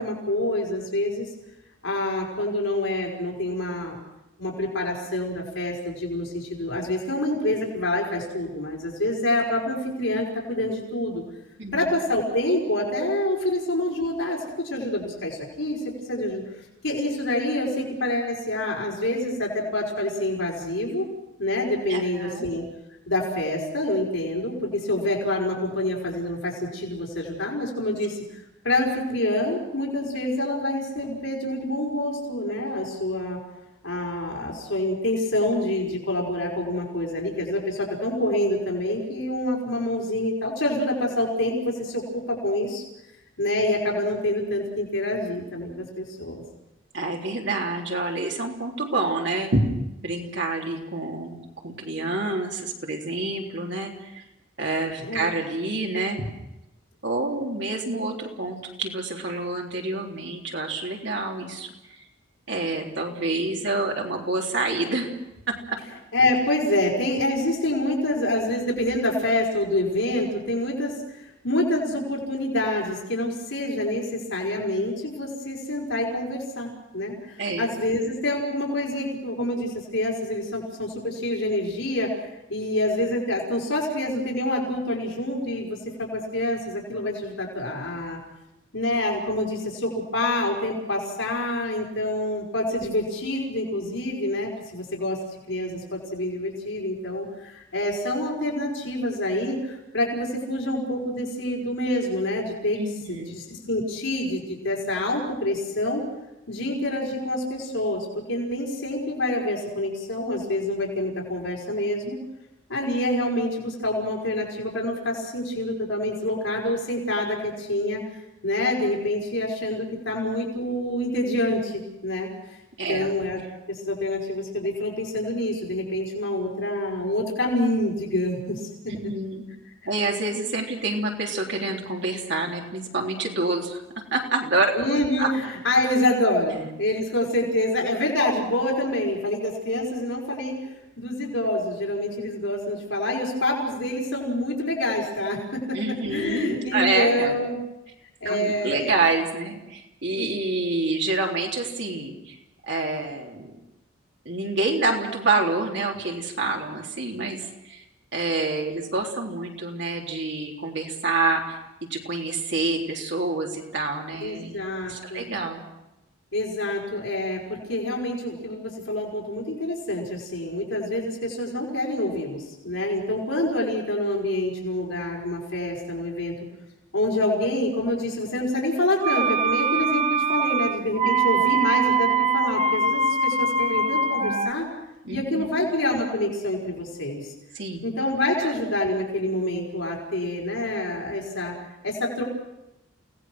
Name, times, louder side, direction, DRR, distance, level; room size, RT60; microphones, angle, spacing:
voice 1, 0.0-1.3 1.8-4.0 4.4-11.2 11.7-16.4 16.8-21.1 21.4-22.6 23.1-33.4 33.8-42.8 43.4-46.4 55.0-55.3 66.1-82.2 82.5-88.2 88.7-95.2 95.5-102.8 103.1-106.0 106.5-112.2 112.7-118.0 118.4-122.3 122.9-123.4 123.7-128.7 134.8-147.6 148.2-148.9 150.2-150.3 164.2-165.2 166.3-176.3 176.9-184.7 185.1-187.3 187.8-192.2, left 1 dB, 80° left, -1 dB, 5.6 m, -27 dB
voice 2, 21.9-22.5 46.9-49.6 50.0-54.2 54.6-56.3 57.0-61.7 62.5-65.1 65.7-65.8 77.4-77.7 102.8-103.3 122.8-123.1 128.9-129.4 129.8-133.8 134.1-135.3 145.7-147.4 148.2-152.4 152.7-153.5 154.3-157.8 158.1-164.6 164.9-165.6 185.0-185.5 187.5-187.8 188.4-188.5, right 3 dB, 60° right, 0 dB, 3.7 m, -27 dB
sound 1, 179.0-184.5, right 4 dB, 30° right, 1.2 m, -23 dB
29.0 x 19.0 x 6.3 m, 0.91 s
head